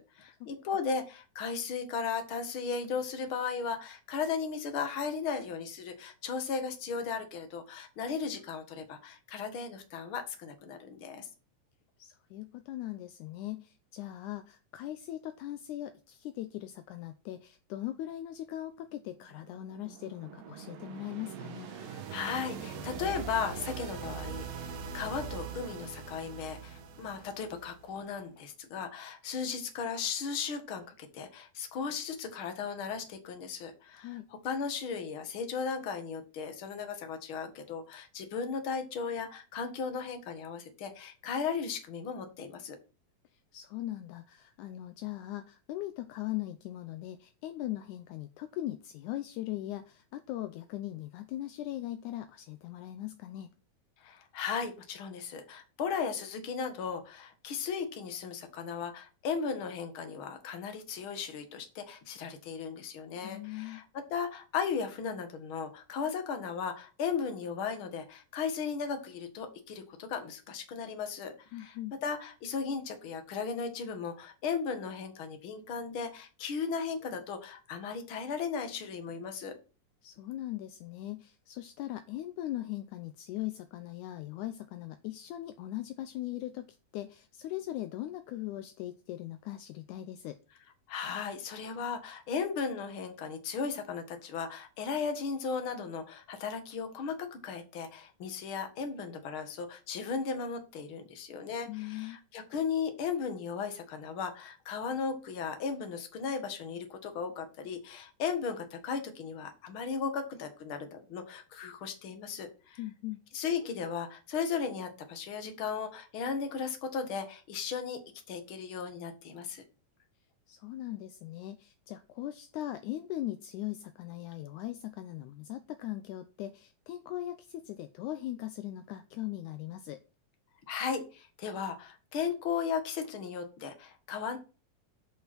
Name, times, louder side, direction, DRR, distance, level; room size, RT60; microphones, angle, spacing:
voice 1, 0.0-11.3 21.8-42.8 54.0-63.8 64.1-71.8 72.0-79.5 90.9-112.8 113.3-118.0 118.3-119.6 130.7-134.4, left 6 dB, 45° left, 6 dB, 2.0 m, -36 dB
voice 2, 12.0-21.7 33.9-34.3 43.5-53.5 63.2-63.8 71.5-71.9 80.0-86.7 86.9-90.4 101.7-102.2 112.8-113.2 120.5-130.0, left 14 dB, 80° left, 9 dB, 1.9 m, -39 dB
sound 1, 19.2-28.1, right 7 dB, 85° right, 3.2 m, -42 dB
9.0 x 5.5 x 6.1 m, 0.33 s
omnidirectional pair, 4.0 m